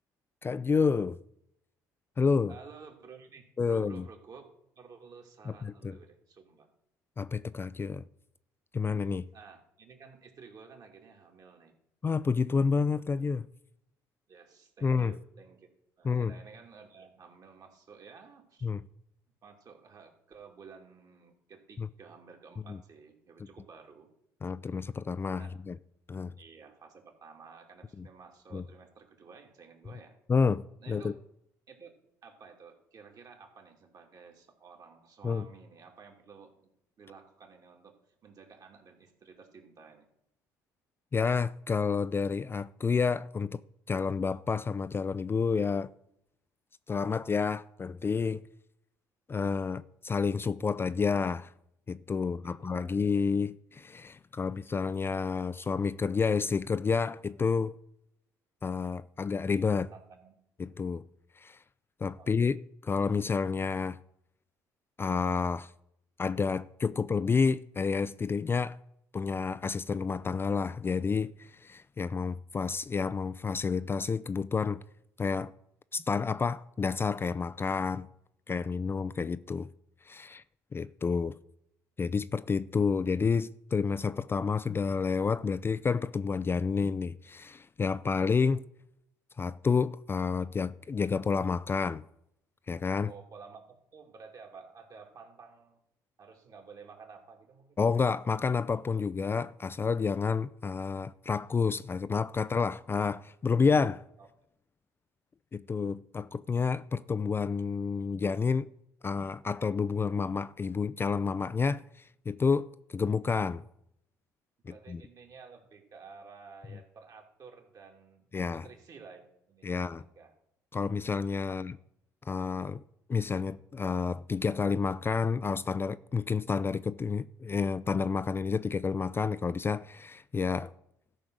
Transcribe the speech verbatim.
Kak Jo, halo. Halo bro nih, bro bro Eh, bro, gue perlu apa saran itu? lu deh, sumpah. Apa itu Kak Jo? Gimana nih? Nah, ini kan istri gue kan akhirnya hamil nih. Wah, puji Tuhan banget Kak Jo. Yes, thank Hmm, you, thank you. Nah, hmm, sekarang ini kan udah hamil masuk ya, hmm, masuk ha- ke bulan hmm, ketiga, hampir keempat hmm, sih, ya cukup baru. Ah, trimester pertama. Nah, Ya. Ah, iya fase pertama, kan habis hmm, ini masuk hmm, trimester kedua ya, seingat gue ya. hmm, Nah itu, betul. itu apa itu? Kira-kira apa nih sebagai seorang Hmm. suami nih? Apa yang perlu dilakukan ini untuk menjaga anak dan istri tercinta ini? Ya, kalau dari aku ya untuk calon bapak sama calon ibu ya selamat ya. Penting eh, saling support aja itu. Apalagi kalau misalnya suami kerja, istri kerja itu eh, agak ribet Tantangan. itu. Tapi Oke. kalau misalnya ah, ada cukup lebih, eh, ya setidaknya punya asisten rumah tangga lah. Jadi yang memfas yang memfasilitasi kebutuhan kayak star apa dasar kayak makan, kayak minum, kayak gitu. Itu. Jadi seperti itu. Jadi trimester pertama sudah lewat, berarti kan pertumbuhan janin nih. Ya paling satu eh, jag- jaga pola makan, ya kan? Oh, pola makan itu berarti apa? Ada pantang harus nggak boleh makan apa gitu mungkin? Oh enggak, makan apapun juga asal jangan eh, rakus, ah, maaf katalah ah, berlebihan. Oke. Itu takutnya pertumbuhan janin eh, atau hubungan mama ibu calon mamanya itu kegemukan gitu. Berarti intinya lebih ke arah ya teratur dan Ya, nutrisi lah ya. ya. Ininya dijaga. Kalau misalnya eh, misalnya eh, tiga kali makan, ah, standar mungkin standar ikut ini, eh, standar makan Indonesia tiga kali makan, ya kalau bisa ya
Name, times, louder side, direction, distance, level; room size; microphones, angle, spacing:
voice 1, 0.4-1.2 2.2-2.5 3.6-4.1 5.5-6.0 7.2-8.0 8.7-9.3 12.0-13.5 14.8-15.1 16.0-16.3 18.6-18.8 21.8-21.9 22.7-22.8 24.4-25.8 26.1-26.3 28.0-28.1 28.5-28.6 30.3-31.1 35.2-35.5 41.1-43.6 43.9-45.9 46.9-48.4 49.3-51.5 51.9-57.7 58.6-59.9 60.6-61.0 61.4-61.6 62.0-62.6 62.8-64.0 65.0-65.7 66.2-68.8 69.1-74.8 75.2-75.5 75.9-78.1 78.5-79.7 80.0-80.4 80.7-81.3 82.0-88.6 89.4-92.0 92.7-93.1 97.8-104.0 105.5-108.7 109.0-113.6 114.7-115.0 118.3-118.7 119.6-120.0 120.7-121.8 122.3-122.8 123.1-130.7, left 5 dB, 25° left, 0.4 m, -29 dB
voice 2, 2.5-4.5 4.8-6.7 9.3-11.7 14.3-15.7 16.0-18.7 19.4-24.1 25.4-25.5 26.4-30.1 30.8-31.1 31.7-31.9 32.2-36.7 37.0-38.0 38.2-40.1 52.2-53.0 59.9-60.4 62.2-62.3 93.0-93.6 93.9-95.8 96.2-97.8 104.2-104.3 114.7-120.3 121.5-121.6, right 5 dB, 45° right, 2.6 m, -52 dB
13.5 x 5.0 x 6.3 m
hypercardioid pair, 65°, 8 cm